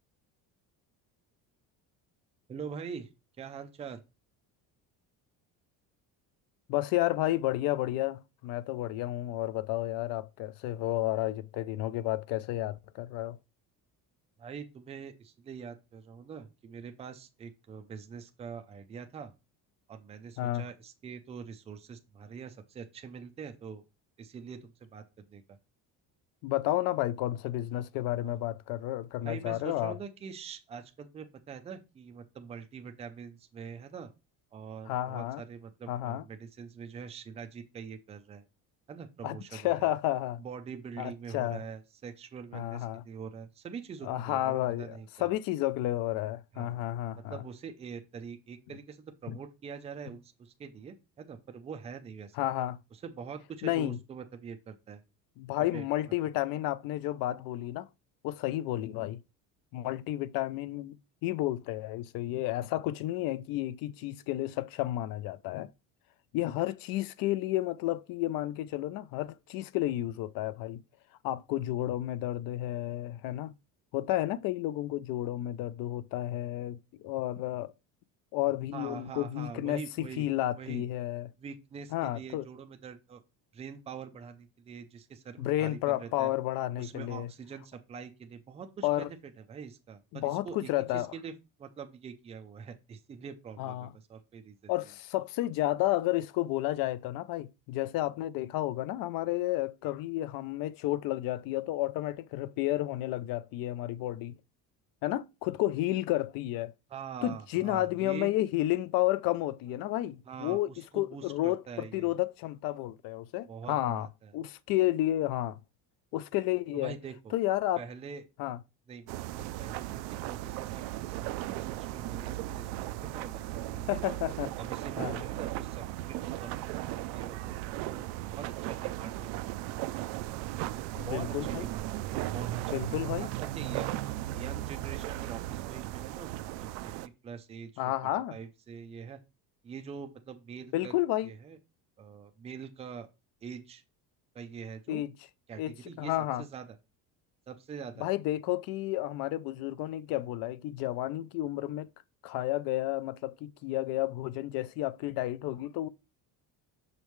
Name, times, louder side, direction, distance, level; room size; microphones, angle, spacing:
voice 1, 2.5-3.1 3.4-4.0 14.4-19.3 19.9-23.8 24.2-25.6 28.2-28.4 29.2-34.1 34.5-38.5 38.9-39.9 40.4-45.3 46.5-46.8 47.3-52.4 53.0-55.0 55.7-55.8 78.7-80.3 80.5-80.8 81.4-83.2 83.5-86.3 86.8-89.2 89.5-91.3 91.6-94.7 106.9-108.3 110.3-112.1 113.5-114.3 116.7-117.3 117.8-118.2 118.9-124.0 124.6-129.6 131.0-134.0 134.3-136.3 136.6-137.7 138.0-139.2 139.6-141.0 141.2-141.6 142.0-143.1 143.4-143.8 144.3-145.0 145.5-146.1 146.4-146.7 147.5-148.1, right 6 dB, 15° right, 0.3 m, -44 dB
voice 2, 6.7-13.4 20.4-20.7 26.4-30.0 34.9-35.4 35.9-36.2 39.2-40.4 41.0-41.6 42.5-43.0 44.0-47.4 49.3-49.4 52.3-52.8 53.6-54.0 55.4-57.9 58.2-59.2 59.7-65.7 66.3-70.8 71.2-73.5 73.9-77.7 78.3-81.3 81.9-82.5 85.4-87.3 88.8-89.1 90.1-91.1 93.6-93.9 94.7-104.4 105.0-106.7 107.2-114.1 114.3-115.6 116.1-116.9 117.3-117.8 118.4-118.6 123.9-124.5 125.0-125.2 131.0-131.7 132.7-133.3 137.8-138.4 140.7-141.3 144.9-145.1 145.6-146.4 148.0-151.9 152.2-155.9, left 15 dB, 60° left, 0.5 m, -31 dB
sound 1, 119.1-137.1, right 15 dB, 75° right, 0.5 m, -36 dB
6.4 x 5.2 x 3.1 m
cardioid pair, 175°, 41 cm